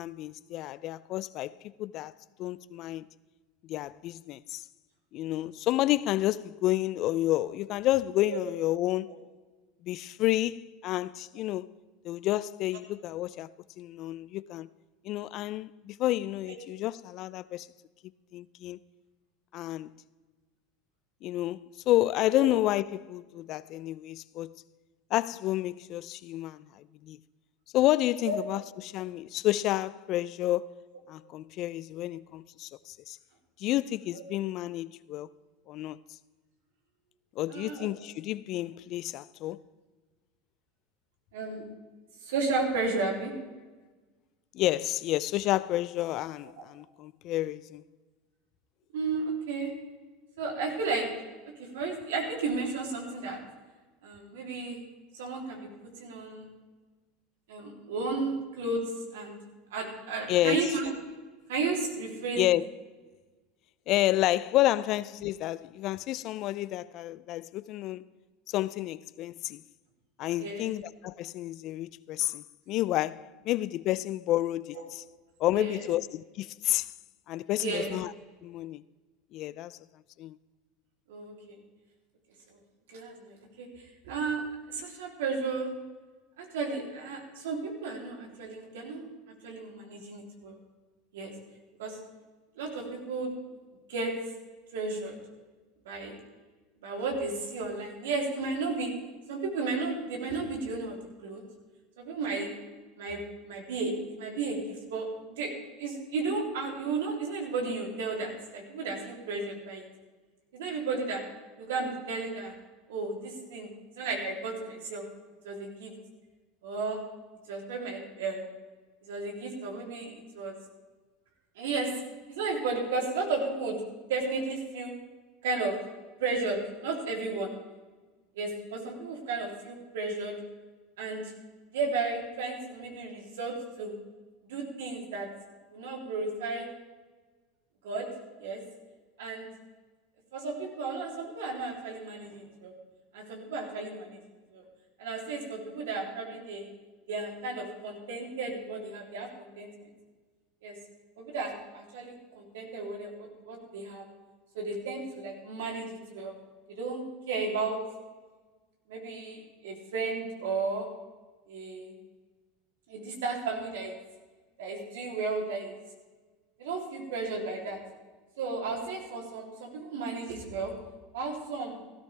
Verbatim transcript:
human beings. They are they are caused by people that don't mind their business. You know, somebody can just be going on your you can just be going on your own, be free, and you know, they will just tell you, look at what you are putting on. You can, you know, and before you know it, you just allow that person to keep thinking, and you know. So I don't know why people do that anyways, but that's what makes us human, I believe. So what do you think about social me- social pressure and comparison when it comes to success? Do you think it's being managed well or not? Or do you think should it be in place at all? Social pressure, abi? Yes, yes, social pressure and and comparison. Mm, okay. So I feel like, okay, for instance, I think you mentioned something that um, maybe someone can be putting on um, one clothes and uh, uh, can you Yes, can you s- rephrase yes. it? Eh, like what I'm trying to say is that you can see somebody that can, that is putting on something expensive, and you think Yes, that that person is a rich person. Meanwhile, maybe the person borrowed it, or maybe it was yes, a gift, and the person does not yes. have the money. Yeah, that's what I'm saying. Oh, okay. Okay, so okay, that's nice. Okay. Uh social pressure, actually, uh, some people are not actually they're not actually managing it well. Yes, because a lot of people get pressured by by what they see online. Yes, it might not be, some people might not, they might not be the owner of the clothes. Some people might might might be a, it might be a gift, but they is you don't uh, you will not, it's not everybody you tell that, like people that feel pressured by it. It's not everybody that you can be telling that, oh, this thing, it's not like I bought it myself. It was a gift, or it was probably my um it was a gift, or maybe it was, and yes, it's not everybody, because a lot of people would definitely feel kind of pressured. Not everyone, yes, but some people kind of feel pressured, and thereby trying to maybe resort to do things that will not glorify God. Yes, and for some people, I know some people are not actually managing it well, and some people are actually managing it well. And I'll say it's for people that are probably they they are kind of contented with what they have. They have contentment. Yes, for people that are actually contented with what, what what they have, so they tend to like manage it well. They don't care about maybe a friend or a a distant family that is that is doing well, that is, they don't feel pressured by that. So I'll say for some some people manage it well, while some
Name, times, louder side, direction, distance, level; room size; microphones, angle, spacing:
voice 1, 0.0-1.5 1.8-2.1 2.4-3.1 3.7-4.6 5.1-9.2 9.8-11.7 12.0-13.5 13.8-14.7 15.0-17.7 18.3-18.8 19.5-20.0 21.2-24.6 25.1-27.2 27.7-30.8 31.1-33.2 33.6-35.3 35.7-36.0 37.4-39.7 44.5-47.8 60.3-60.9 62.3-62.6 63.9-68.0 68.5-69.6 70.2-75.0 75.4-76.9 77.3-78.1 78.4-78.8 79.3-79.8 80.2-80.4, left 15 dB, 55° left, 0.4 m, -30 dB
voice 2, 37.5-37.9 41.3-41.6 42.2-43.3 46.6-46.7 48.9-49.7 50.4-51.1 51.6-53.4 54.0-54.8 55.1-55.7 56.0-56.5 57.5-58.8 59.1-59.4 59.7-60.9 61.5-62.4 70.4-70.7 74.7-74.8 75.5-75.8 77.6-78.0 81.1-81.6 82.5-82.6 82.9-83.7 84.0-85.7 86.4-89.1 89.4-90.6 91.1-91.3 91.8-92.0 92.6-93.3 93.9-94.1 94.7-95.2 95.8-96.2 96.8-98.9 99.3-101.4 102.0-102.5 103.0-105.5 105.8-109.9 110.5-111.2 111.6-112.5 112.9-113.7 113.9-115.0 115.4-115.9 116.6-117.0 117.5-118.5 119.0-120.5 121.5-121.9 122.3-123.8 124.1-124.9 125.4-125.7 126.2-127.5 128.3-130.3 131.0-131.3 131.7-133.9 134.4-135.3 135.7-136.6 137.8-138.1 138.4-138.6 139.2-139.5 140.3-142.7 143.1-144.2 144.5-144.6 145.0-146.7 147.1-149.7 150.6-150.7 151.2-154.0 154.5-156.3 156.8-157.8 158.9-160.9 161.5-161.9 162.9-163.9 164.6-165.7 166.6-167.8 168.4-170.7 171.1-171.7, right 3 dB, 80° right, 3.2 m, -33 dB
16.0 x 13.5 x 3.4 m
hypercardioid pair, 100°, 0 cm